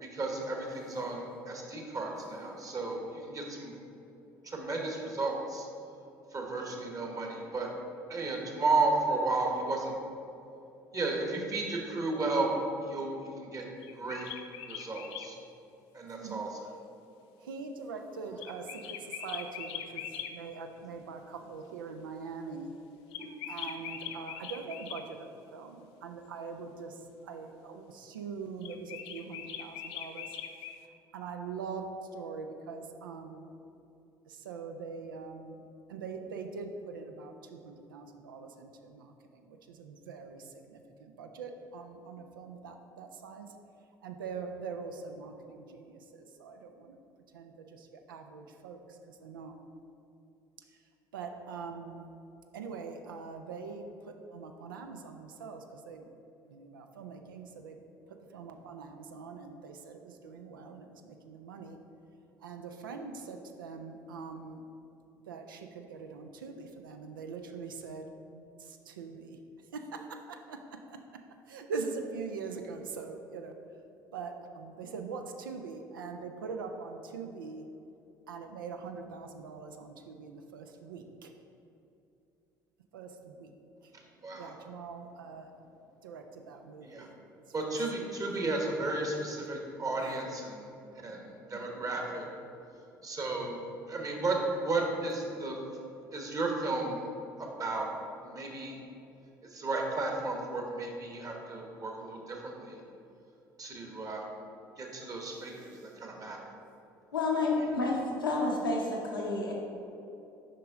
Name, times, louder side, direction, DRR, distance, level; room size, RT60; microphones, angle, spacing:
voice 1, 0.0-3.7 4.4-5.7 6.3-7.7 8.1-9.9 10.9-13.7 13.9-14.3 14.6-15.4 15.9-16.5 23.2-23.3 84.2-84.5 86.8-87.1 87.5-90.7 91.0-92.3 93.0-95.6 96.1-97.0 97.4-97.9 98.2-98.8 99.5-102.8 103.6-104.2 104.8-106.4 107.6-107.7, right 2 dB, 30° right, 1 dB, 1.2 m, -33 dB
sound 1, 13.8-15.3 18.4-20.3 23.1-25.0 28.6-30.8, left 9 dB, 60° left, 0.4 m, -41 dB
voice 2, 17.4-22.7 23.5-30.4 31.1-33.6 34.3-35.6 35.9-43.5 44.0-47.0 47.3-49.6 50.7-50.8 51.1-52.0 52.5-56.1 56.4-57.8 58.1-61.8 62.4-64.6 65.3-68.1 68.3-69.4 69.7-71.2 71.5-73.5 74.1-77.7 78.3-81.3 82.9-83.5 83.8-83.9 84.4-85.5 86.0-87.1 91.5-91.6, right 4 dB, 80° right, 5 dB, 0.4 m, -43 dB
voice 3, 107.1-109.5, left 3 dB, 90° left, -3 dB, 0.9 m, -30 dB
6.6 x 5.1 x 3.6 m, 2.8 s
figure-of-eight pair, 55°, 11 cm